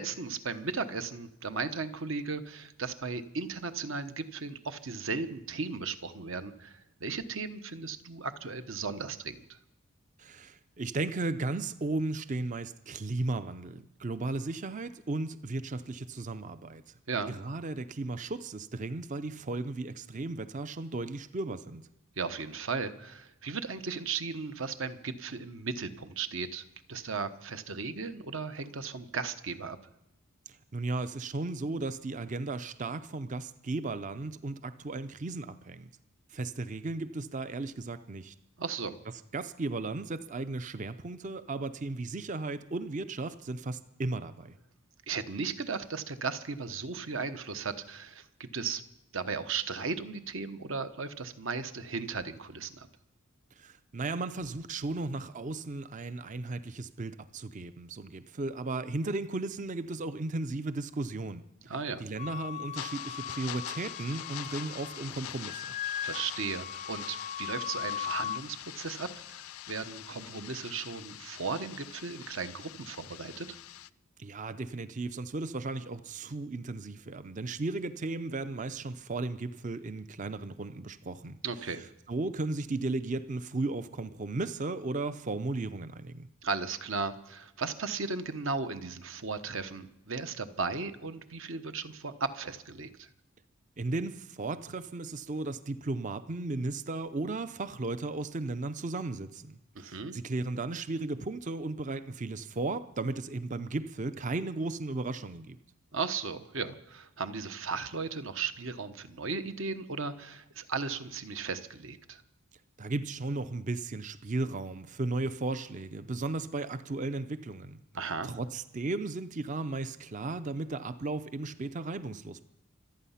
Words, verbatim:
Essens, beim Mittagessen, da meinte ein Kollege, dass bei internationalen Gipfeln oft dieselben Themen besprochen werden. Welche Themen findest du aktuell besonders dringend? Ich denke, ganz oben stehen meist Klimawandel, globale Sicherheit und wirtschaftliche Zusammenarbeit. Ja, Gerade der Klimaschutz ist dringend, weil die Folgen wie Extremwetter schon deutlich spürbar sind. ja, auf jeden Fall. Wie wird eigentlich entschieden, was beim Gipfel im Mittelpunkt steht? Gibt es da feste Regeln oder hängt das vom Gastgeber ab? Nun ja, es ist schon so, dass die Agenda stark vom Gastgeberland und aktuellen Krisen abhängt. Feste Regeln gibt es da ehrlich gesagt nicht. Ach so. Das Gastgeberland setzt eigene Schwerpunkte, aber Themen wie Sicherheit und Wirtschaft sind fast immer dabei. Ich hätte nicht gedacht, dass der Gastgeber so viel Einfluss hat. Gibt es dabei auch Streit um die Themen oder läuft das meiste hinter den Kulissen ab? Naja, man versucht schon noch nach außen ein einheitliches Bild abzugeben, so ein Gipfel, aber hinter den Kulissen, da gibt es auch intensive Diskussionen. Ah ja, Die Länder haben unterschiedliche Prioritäten und ringen oft um Kompromisse. verstehe. Und wie läuft so ein Verhandlungsprozess ab? Werden Kompromisse schon vor dem Gipfel in kleinen Gruppen vorbereitet? Ja, definitiv, sonst würde es wahrscheinlich auch zu intensiv werden. Denn schwierige Themen werden meist schon vor dem Gipfel in kleineren Runden besprochen. Okay, So können sich die Delegierten früh auf Kompromisse oder Formulierungen einigen. alles klar. Was passiert denn genau in diesen Vortreffen? Wer ist dabei und wie viel wird schon vorab festgelegt? In den Vortreffen ist es so, dass Diplomaten, Minister oder Fachleute aus den Ländern zusammensitzen. Mhm. Sie klären dann schwierige Punkte und bereiten vieles vor, damit es eben beim Gipfel keine großen Überraschungen gibt. Ach so, ja. Haben diese Fachleute noch Spielraum für neue Ideen oder ist alles schon ziemlich festgelegt? Da gibt es schon noch ein bisschen Spielraum für neue Vorschläge, besonders bei aktuellen Entwicklungen. Aha. Trotzdem sind die Rahmen meist klar, damit der Ablauf eben später reibungslos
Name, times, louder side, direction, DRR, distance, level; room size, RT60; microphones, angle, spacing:
voice 1, 0.0-9.6 17.1-17.3 22.2-29.8 38.6-39.0 45.1-48.8 49.1-52.9 61.6-62.0 66.0-73.6 81.4-81.8 86.4-93.1 99.7-100.2 105.9-112.2 117.9-118.3, right 4 dB, 65° right, 10 dB, 1.0 m, -36 dB
voice 2, 10.2-16.9 17.3-21.9 30.5-35.9 36.3-38.3 39.3-44.6 53.6-61.4 62.0-65.8 74.2-81.4 82.1-86.3 93.8-105.6 112.8-117.8 118.2-122.4, right 2 dB, 35° right, 12 dB, 0.5 m, -35 dB
Wind instrument woodwind instrument, 62.2-65.1 65.3-68.4, left 9 dB, 30° left, 0.5 m, -38 dB
sound 1, 62.7-73.9, left 12 dB, 90° left, 0.5 m, -44 dB
25.5 x 9.1 x 5.7 m, 0.87 s
head